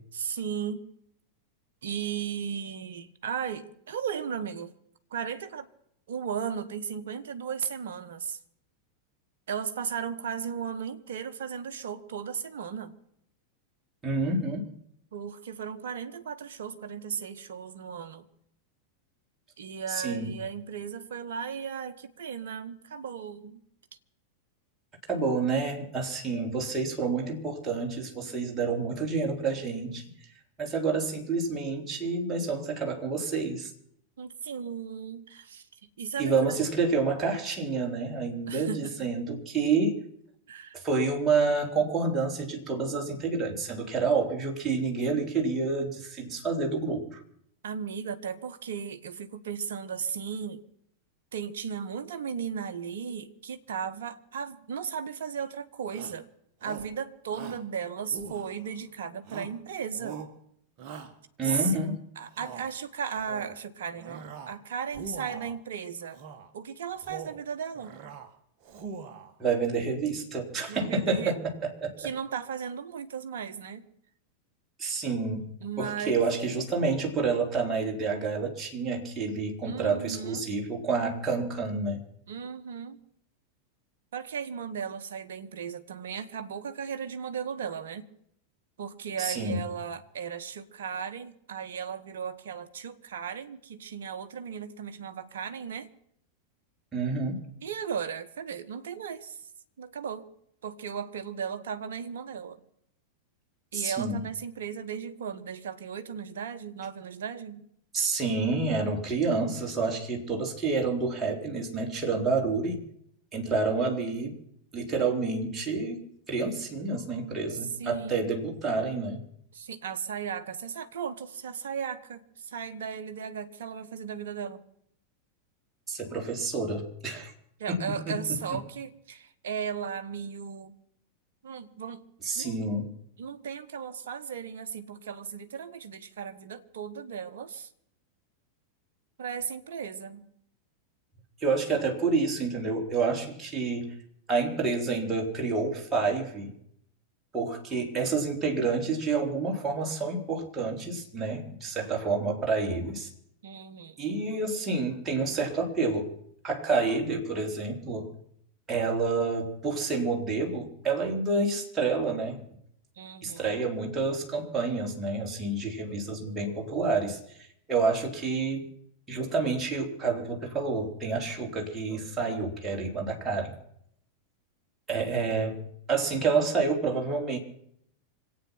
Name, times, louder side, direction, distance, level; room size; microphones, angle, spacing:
voice 1, 0.1-0.9 1.8-4.7 5.1-5.7 6.1-8.4 9.5-12.9 15.1-18.3 19.6-23.6 34.2-36.6 38.5-39.1 40.5-40.8 47.6-50.6 51.3-56.3 56.6-60.2 61.4-61.8 62.2-66.2 66.5-67.9 70.7-71.4 72.0-73.9 75.6-76.2 79.6-80.5 82.3-83.0 84.1-88.1 88.8-95.9 97.6-99.5 99.8-100.3 100.6-102.6 103.7-107.7 117.8-118.2 119.5-124.6 127.6-130.7 131.4-132.0 132.3-132.5 133.2-137.7 139.2-140.2 153.4-154.0 163.0-163.6, right 7 dB, 60° right, 1.3 m, -36 dB
voice 2, 14.0-14.7 19.9-20.3 25.1-30.0 30.6-33.7 36.2-40.0 40.7-47.2 61.4-62.0 69.4-72.0 74.8-82.0 89.2-89.6 96.9-97.4 103.7-104.2 107.9-112.9 113.3-114.4 114.7-119.2 125.9-127.3 127.7-128.6 132.2-132.9 141.4-144.0 144.3-146.5 147.3-153.1 154.0-156.1 156.4-158.1 158.7-162.4 163.2-167.2 167.7-168.7 169.1-173.6 174.9-177.4, right 4 dB, 20° right, 3.9 m, -29 dB
Shout, 55.9-56.2 56.6-57.0 57.3-57.7 58.1-58.8 59.3-59.6 60.0-60.4 60.8-61.9 62.3-62.7 63.1-63.6 64.0-64.6 64.9-65.6 66.1-66.5 66.9-67.4 67.8-68.3 68.6-69.3, right 6 dB, 40° right, 1.8 m, -42 dB
26.0 x 9.0 x 5.9 m
figure-of-eight pair, 90°, 0 cm